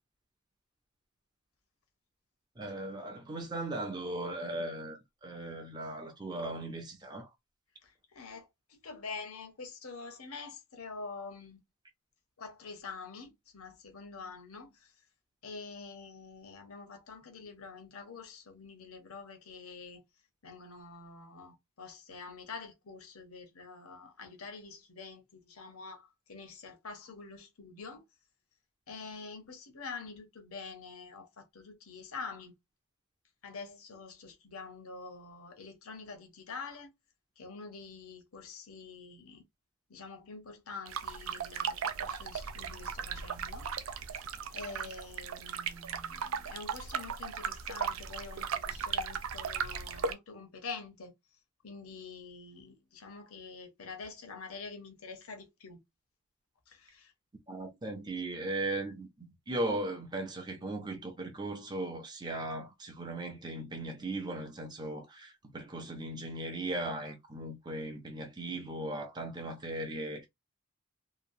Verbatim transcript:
Eh, ma come sta andando eh, eh, la, la tua università? Eh, tutto bene, questo semestre ho mh, quattro esami, sono al secondo anno e abbiamo fatto anche delle prove intracorso, quindi delle prove che vengono poste a metà del corso per eh, aiutare gli studenti, diciamo, a tenersi al passo con lo studio. E in questi due anni tutto bene, ho fatto tutti gli esami. Adesso sto studiando elettronica digitale, che è uno dei corsi, diciamo, più importanti del percorso di studi che sto facendo. E, mm, è un corso molto interessante, poi ho un professore molto, molto competente, quindi diciamo che per adesso è la materia che mi interessa di più. Ah, senti, eh, io penso che comunque il tuo percorso sia sicuramente impegnativo, nel senso un percorso di ingegneria è comunque impegnativo, ha tante materie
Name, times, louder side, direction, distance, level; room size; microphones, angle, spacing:
voice 1, 2.6-7.3 57.5-70.3, right 1 dB, 20° right, 0.6 m, -38 dB
voice 2, 7.8-11.6 12.4-14.9 15.4-20.0 20.4-28.0 28.9-32.5 33.4-36.9 37.4-39.4 39.9-43.7 44.1-44.2 44.5-51.1 51.6-55.8 56.7-57.1, left 4 dB, 80° left, 0.9 m, -46 dB
sound 1, 40.9-50.1, right 6 dB, 70° right, 0.4 m, -37 dB
2.9 x 2.1 x 2.6 m
head